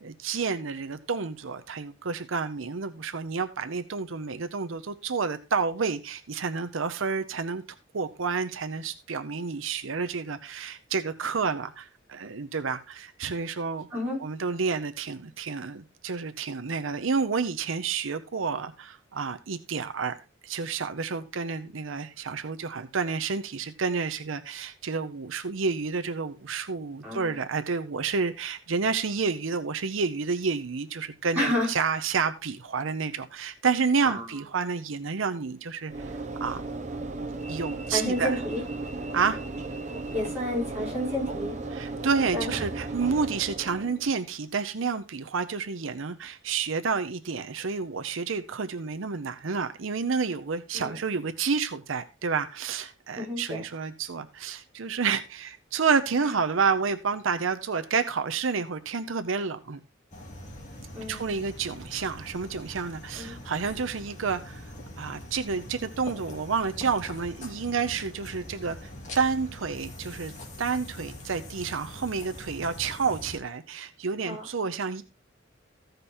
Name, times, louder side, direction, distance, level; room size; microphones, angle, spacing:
voice 1, 0.0-7.6 7.9-13.9 14.2-20.1 20.4-36.1 36.4-36.7 37.5-38.3 39.1-39.4 41.7-59.8 61.1-64.6 65.0-68.8 69.1-70.3 70.6-75.0, right 5 dB, 80° right, 0.7 m, -29 dB
voice 2, 27.0-27.4 31.3-31.7 34.0-34.3 37.9-38.6 40.1-41.6 42.3-42.7 50.7-51.0 53.2-53.6 60.9-61.3 63.2-63.4 74.3-74.5, left 1 dB, 10° right, 5.4 m, -30 dB
Train / Engine / Alarm, 35.9-44.1, right 3 dB, 35° right, 1.0 m, -35 dB
sound 1, 60.1-73.4, left 1 dB, 40° left, 2.4 m, -43 dB
14.5 x 5.3 x 4.2 m
head